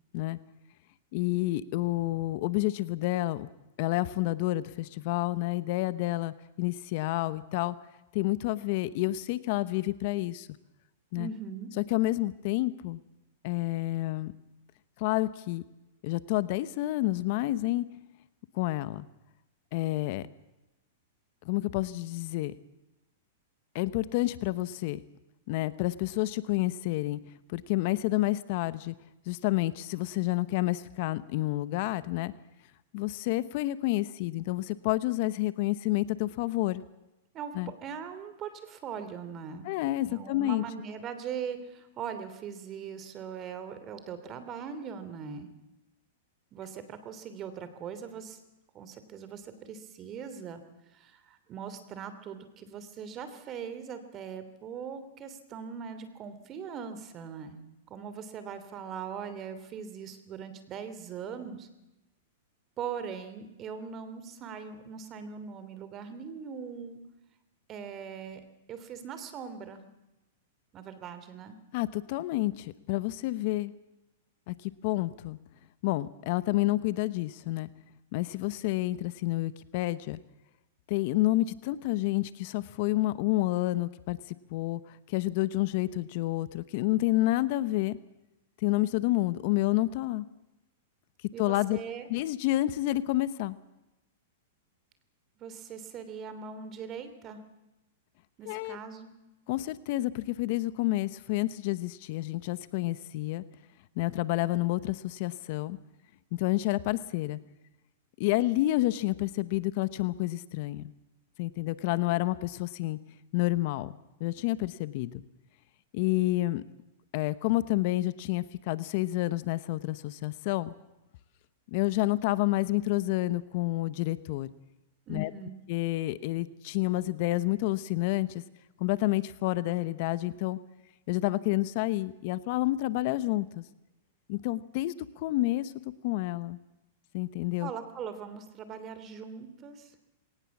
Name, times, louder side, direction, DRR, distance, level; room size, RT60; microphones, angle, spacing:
voice 1, 1.1-3.5 3.8-7.8 8.1-10.5 11.1-11.3 11.8-13.0 13.4-14.3 15.0-15.6 16.0-17.8 18.5-19.0 19.7-20.3 21.4-22.5 23.7-25.0 25.5-27.2 27.5-28.9 29.3-32.3 32.9-36.8 37.5-37.7 39.6-40.6 71.7-73.7 74.5-75.4 75.8-77.7 78.1-80.2 80.9-88.0 88.6-90.3 91.4-91.8 92.1-93.6 98.4-98.8 99.5-103.4 104.0-105.8 106.3-107.4 108.2-110.9 111.4-113.0 113.3-113.9 114.2-115.2 115.9-116.6 117.1-120.7 121.7-124.5 125.1-125.3 125.7-128.4 128.8-130.6 131.1-133.6 134.3-135.7 136.0-136.6 137.1-137.7, left 17 dB, 55° left, 15 dB, 0.9 m, -29 dB
voice 2, 11.2-11.7 37.3-37.6 37.8-39.7 40.0-45.5 46.5-48.4 48.7-50.6 50.9-57.6 57.9-61.7 62.8-67.0 67.7-68.4 68.7-69.8 70.7-71.6 91.3-92.1 95.4-97.4 98.4-99.1 125.1-125.6 137.6-139.9, right 7 dB, 30° right, 11 dB, 3.0 m, -40 dB
21.0 x 18.5 x 7.3 m, 0.97 s
hypercardioid pair, 125°, 0 cm